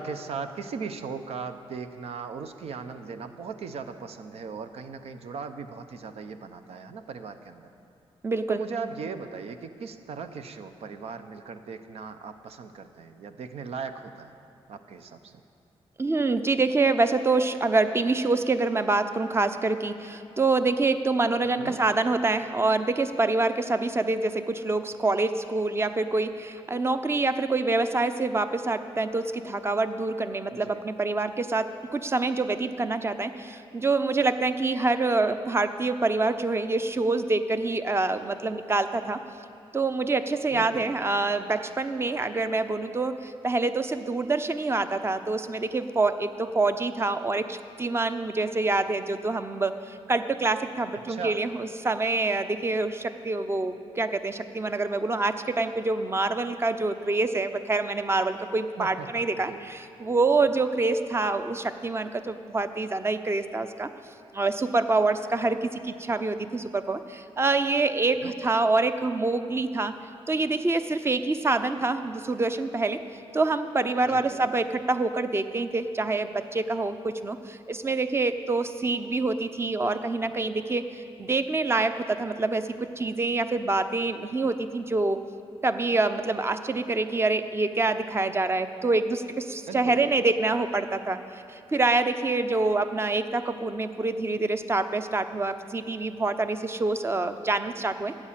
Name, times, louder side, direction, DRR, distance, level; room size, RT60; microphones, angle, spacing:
voice 1, 0.0-7.7 8.5-14.3 14.7-15.4 21.4-21.8 30.5-30.8 40.5-41.0 51.1-51.4 58.8-59.1 59.4-59.7 68.2-68.4 74.0-74.5 89.7-90.1, right 5 dB, 85° right, 9 dB, 0.7 m, -38 dB
voice 2, 8.2-8.6 16.0-39.2 39.7-63.9 64.3-70.0 70.3-73.0 73.3-85.2 85.6-91.2 91.5-98.1, right 3 dB, 25° right, 10 dB, 0.6 m, -26 dB
12.5 x 8.8 x 7.4 m, 2.6 s
cardioid pair, 95°, 10 cm